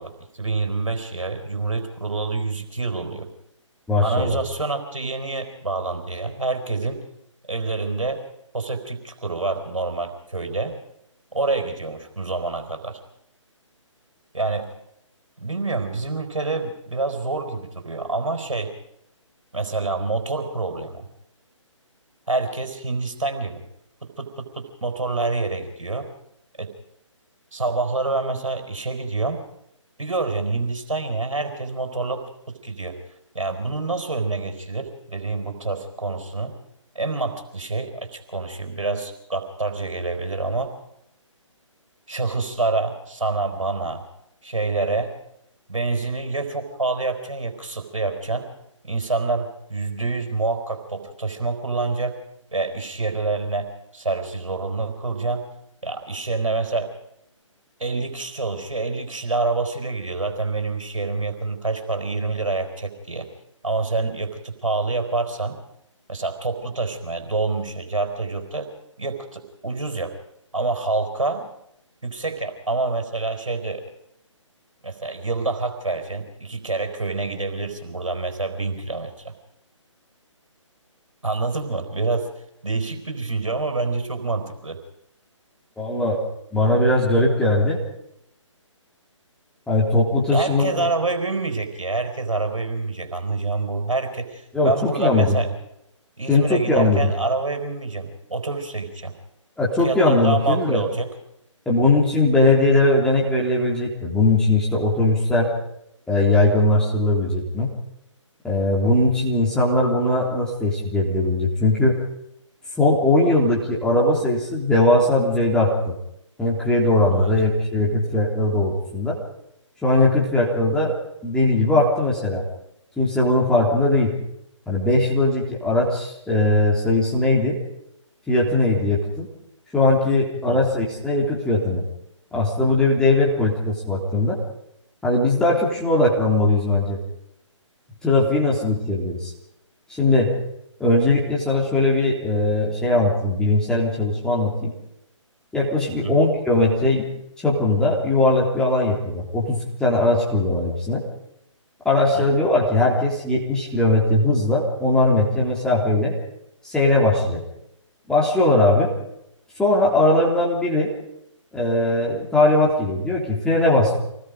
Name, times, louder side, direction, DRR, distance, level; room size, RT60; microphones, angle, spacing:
voice 1, 0.0-3.3 4.0-7.0 7.5-8.2 8.5-10.8 11.3-13.0 14.3-14.7 15.4-18.7 19.5-21.1 22.3-23.6 24.2-26.1 26.6-26.7 27.5-29.5 30.0-32.3 32.6-33.0 33.3-36.6 36.9-40.7 42.1-44.0 44.4-45.1 45.7-48.5 48.8-52.2 52.5-55.4 55.8-56.9 57.8-63.3 63.6-65.6 66.1-68.7 69.0-70.1 70.5-71.5 72.0-73.8 74.8-79.3 81.2-82.3 82.6-84.8 90.3-95.5 96.2-99.1 99.8-101.1 117.2-117.3 130.5-130.6 146.0-146.2 152.1-152.3, right 3 dB, 75° right, 6 dB, 4.4 m, -27 dB
voice 2, 3.9-4.4 85.8-86.2 86.5-87.8 89.7-90.9 94.5-95.4 96.3-97.1 99.6-100.8 101.7-105.5 106.1-107.7 108.4-111.9 112.8-115.9 116.4-119.2 119.8-120.9 121.2-122.4 123.0-124.1 124.7-127.6 128.3-129.3 129.7-131.8 132.3-134.4 135.0-137.0 138.0-139.3 139.9-140.3 140.8-144.7 145.5-147.1 147.4-151.0 151.9-156.2 156.6-157.4 158.1-158.9 159.6-160.9 161.5-164.0, left 2 dB, 5° left, -4 dB, 3.5 m, -19 dB
27.5 x 19.5 x 5.2 m, 0.80 s
figure-of-eight pair, 145°, 17 cm